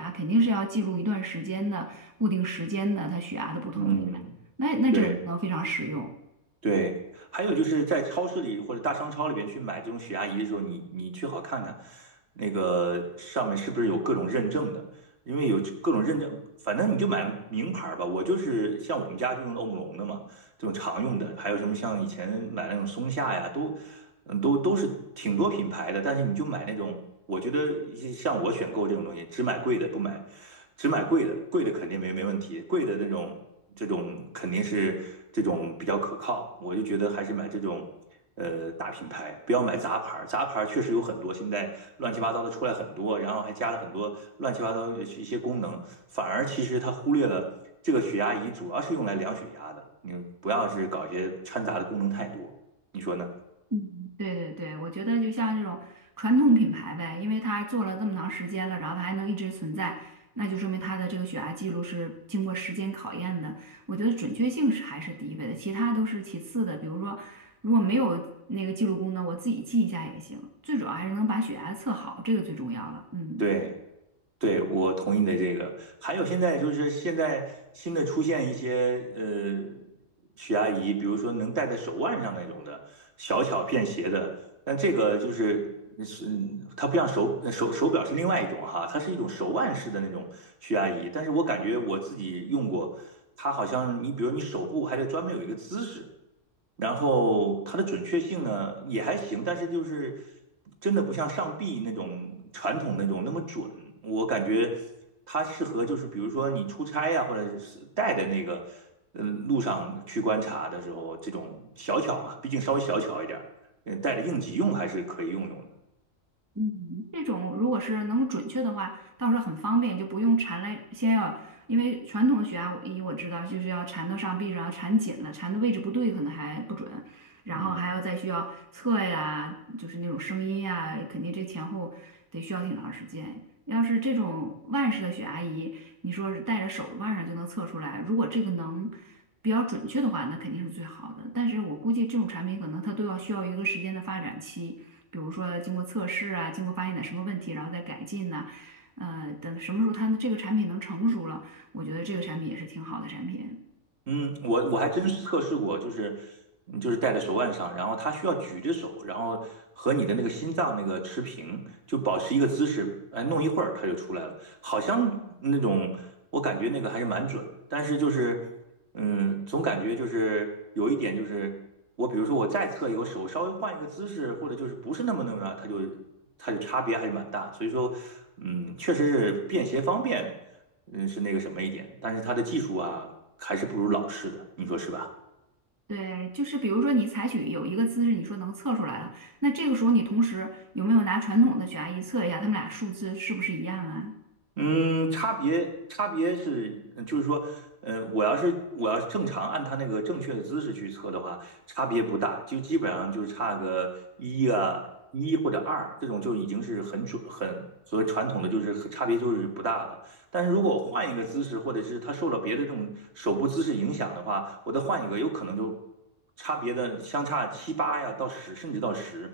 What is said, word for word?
啊，肯定是要记录一段时间的固定时间的它血压的不同状态，嗯、那那这能非常实用。对，还有就是在超市里或者大商超里边去买这种血压仪的时候，你你最好看看那个上面是不是有各种认证的，因为有各种认证，反正你就买名牌吧。我就是像我们家这种欧姆龙的嘛，这种常用的，还有什么像以前买那种松下呀，都都都是挺多品牌的，但是你就买那种，我觉得像我选购这种东西，只买贵的不买，只买贵的，贵的肯定没没问题，贵的那种这种肯定是这种比较可靠，我就觉得还是买这种呃大品牌，不要买杂牌，杂牌确实有很多，现在乱七八糟的出来很多，然后还加了很多乱七八糟的一些功能，反而其实它忽略了这个血压仪主要是用来量血压的，你不要是搞一些掺杂的功能太多，你说呢？嗯，对对对，我觉得就像这种传统品牌呗，因为它做了这么长时间了，然后它还能一直存在，那就说明它的这个血压记录是经过时间考验的。我觉得准确性是还是第一位的，其他都是其次的。比如说，如果没有那个记录功能，我自己记一下也行。最主要还是能把血压测好，这个最重要了。嗯，对，对，我同意你的这个。还有现在就是现在新的出现一些呃血压仪，比如说能戴在手腕上那种的，小巧便携的。但这个就是是它不像手手手表是另外一种哈，它是一种手腕式的那种血压仪。但是我感觉我自己用过，它好像你比如你手部还得专门有一个姿势，然后它的准确性呢也还行，但是就是真的不像上臂那种传统那种那么准。我感觉它适合就是比如说你出差呀、啊，或者是带的那个嗯、呃、路上去观察的时候，这种小巧嘛，毕竟稍微小巧一点，嗯，带着应急用还是可以用用的。嗯，这种如果是能准确的话，倒是很方便，就不用缠来，先要，因为传统的血压仪我知道就是要缠到上臂上，缠紧了，缠的位置不对可能还不准，然后还要再需要测呀，就是那种声音呀，肯定这前后得需要挺长时间。要是这种腕式的血压仪，你说是戴着手腕上就能测出来，如果这个能比较准确的话，那肯定是最好的。但是我估计这种产品可能它都要需要一个时间的发展期。比如说经过测试啊，经过发现点什么问题，然后再改进呐、啊，呃，等什么时候它的这个产品能成熟了，我觉得这个产品也是挺好的产品。嗯，我我还真是测试过，就是就是戴在手腕上，然后它需要举着手，然后和你的那个心脏那个持平，就保持一个姿势，哎，弄一会儿它就出来了，好像那种我感觉那个还是蛮准，但是就是嗯，总感觉就是有一点就是。我比如说我再测一个手稍微换一个姿势，或者就是不是那么那么，它就它就差别还是蛮大。所以说，嗯，确实是便携方便，嗯是那个什么一点，但是它的技术啊还是不如老式的，你说是吧？对，就是比如说你采取有一个姿势，你说能测出来了，那这个时候你同时有没有拿传统的血压仪测一下，他们俩数字是不是一样啊？嗯，差别差别是，就是说，呃，我要是我要是正常按他那个正确的姿势去测的话，差别不大，就基本上就差个一啊一或者二，这种就已经是很准很所谓传统的，就是差别就是不大了。但是如果我换一个姿势，或者是他受到别的这种手部姿势影响的话，我再换一个，有可能就差别的相差七八呀到十，甚至到十。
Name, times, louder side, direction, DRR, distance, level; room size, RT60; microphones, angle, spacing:
voice 1, 0.0-4.0 4.6-6.1 53.7-73.4 116.6-133.4 133.7-139.1 139.4-144.8 145.1-153.6 185.9-194.1, right 2 dB, 15° right, 4 dB, 1.2 m, -29 dB
voice 2, 3.7-4.3 4.9-5.2 6.6-14.8 15.3-16.4 16.6-27.0 27.3-33.4 33.7-37.9 38.4-47.5 47.8-52.5 52.9-53.3 73.4-73.8 74.4-79.9 80.4-84.3 84.7-85.7 86.0-93.1 93.4-96.1 96.8-100.1 100.8-104.7 105.3-108.6 109.1-113.4 113.9-115.7 127.5-127.9 154.1-156.3 156.7-166.1 166.3-168.4 168.9-171.6 172.0-176.0 176.4-180.3 180.9-183.1 183.4-185.1 194.6-203.9 204.2-204.8 205.1-210.0 210.3-215.8 216.4-219.3, right 3 dB, 55° right, 5 dB, 1.8 m, -29 dB
17.5 x 7.5 x 7.3 m, 0.91 s
omnidirectional pair, 1.4 m